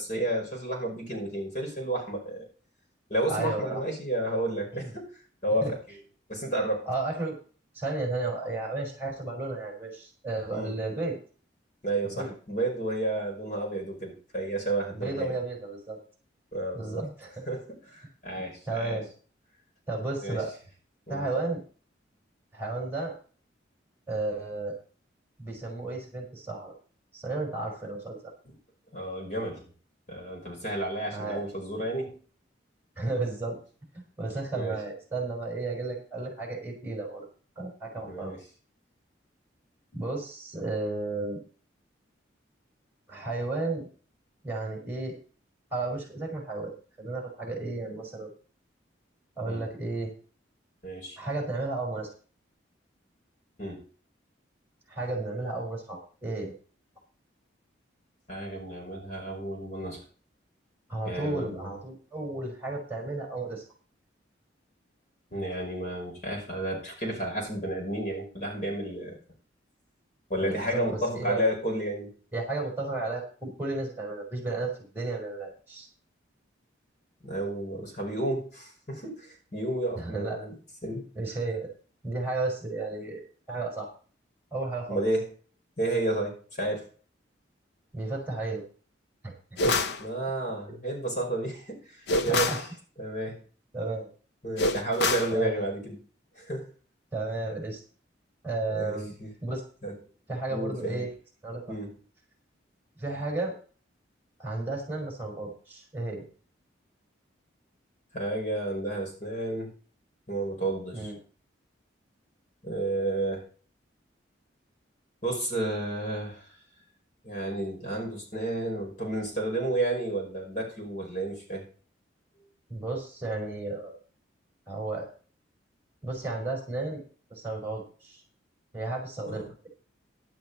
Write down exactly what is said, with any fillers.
بس هي الفلفل الاحمر دي كلمتين، فلفل واحمر. لو اسمه احمر ايوه. ماشي هقول لك. هوافقك يعني. بس انت قربت. اه اكله. ثانية ثانية يعني ماشي، حاجة شبه لونها يعني ماشي، آه امم البيض. ايوه صح، بيض وهي لونها ابيض وكده، فهي شبه بيضة وهي البيض. بيضة بالظبط. اه بالظبط. بالظبط. عايش عايش. تمام. طب بص ماشي. بقى، في قول. حيوان، الحيوان ده آه بيسموه ايه سفينة الصحراء، بس غالبا انت عارفه لو سؤال سهل. اه الجمل. آه انت بتسهل عليا عشان هي مش هزورة يعني. بالظبط. بسخن معايا، ماشي استنى بقى ايه اجي لك اقول لك حاجه ايه تقيله برضه، حاجه محترمه. ماشي. بص آه حيوان يعني ايه، آه مش سيبك من الحيوان، خلينا ناخد حاجه ايه يعني مثلا، اقول لك مم. ايه، ماشي. حاجه بنعملها اول ما نصحى، مم. حاجه بنعملها اول ما نصحى ايه، حاجة بنعملها أول ما نصحى. على طول على يعني طول اول حاجه بتعملها اول ما تصحى. يعني ما مش عارف، أنا بتختلف على حسب البني آدمين يعني، كل واحد بيعمل، ولا دي حاجة بالظبط، بس متفق عليها هي الكل يعني. هي حاجه متفق عليها كل كل الناس بتعملها، مفيش بني ادم في الدنيا ما بيعملهاش. أو أصحابي يقوم. يقوم يقف من لا السن. مش هي دي حاجه، بس يعني في حاجه صح، اول حاجه أمال خالص. إيه؟ إيه هي طيب؟ مش عارف. بيفتح عينه. آه إيه البساطة دي؟ ماشي تمام. تمام. ماشي هحاول أشغل دماغي تمام. بعد كده. تمام قشطة. آم، ماشي. بص، في حاجة قول برضو فين. إيه أقول لك واحدة. مم. في حاجة عندها أسنان بس ما بتعضش، إيه هي؟ حاجة عندها أسنان وما مم. بتعضش. آه بص، آه يعني عنده أسنان، طب بنستخدمه يعني ولا بناكله ولا إيه؟ مش فاهم. بص يعني هو، بص يعني عندها أسنان بس ما بتعضش، هي حاجة اه بتستخدمها.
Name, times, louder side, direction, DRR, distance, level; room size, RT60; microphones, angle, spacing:
voice 1, 0.0-2.4 3.1-5.1 5.4-6.0 6.3-6.9 10.5-10.7 11.8-15.3 16.5-17.0 17.5-19.0 20.2-20.4 21.1-21.3 28.9-29.7 30.1-32.2 34.5-34.8 38.1-38.4 49.5-49.6 50.8-51.2 53.6-53.8 58.3-60.0 61.0-61.7 65.3-69.2 70.3-72.1 77.2-80.6 80.8-81.1 84.9-85.3 85.8-86.9 90.0-92.6 93.0-93.4 94.4-96.0 96.4-96.7 98.7-99.3 99.8-100.0 100.5-101.1 101.7-101.9 108.1-109.7 110.3-111.1 112.6-113.4 115.2-116.5 117.2-121.6 129.2-129.4, right 1 dB, 40° left, 1 dB, 5.4 m, -31 dB
voice 2, 3.3-3.8 4.8-4.9 5.6-5.7 6.9-7.4 7.7-11.2 12.0-12.3 14.9-16.0 16.7-17.4 18.3-19.1 19.9-20.5 21.1-21.6 22.5-23.1 24.1-24.8 25.4-26.7 27.1-28.3 31.1-31.4 33.0-33.6 33.9-37.3 37.6-38.3 39.9-41.4 43.1-43.9 44.4-45.1 45.7-48.3 49.4-50.1 51.2-52.1 54.9-56.5 60.9-63.6 70.4-71.4 72.3-75.9 80.0-80.4 81.2-81.7 82.0-83.9 84.5-85.0 87.9-88.6 89.2-89.3 89.6-89.7 92.3-92.6 93.7-94.1 95.3-95.6 97.1-97.8 98.4-99.1 99.4-99.6 100.3-101.1 101.4-101.8 103.0-103.5 104.4-106.3 110.9-111.2 122.7-123.9 124.7-125.1 126.0-127.0 127.3-128.2 128.7-129.7, right 2 dB, 10° right, 0 dB, 5.2 m, -33 dB
sound 1, 89.6-90.0 92.1-92.7 94.6-95.4, left 2 dB, 60° left, 0.7 m, -26 dB
12.0 x 11.0 x 4.2 m, 0.40 s
head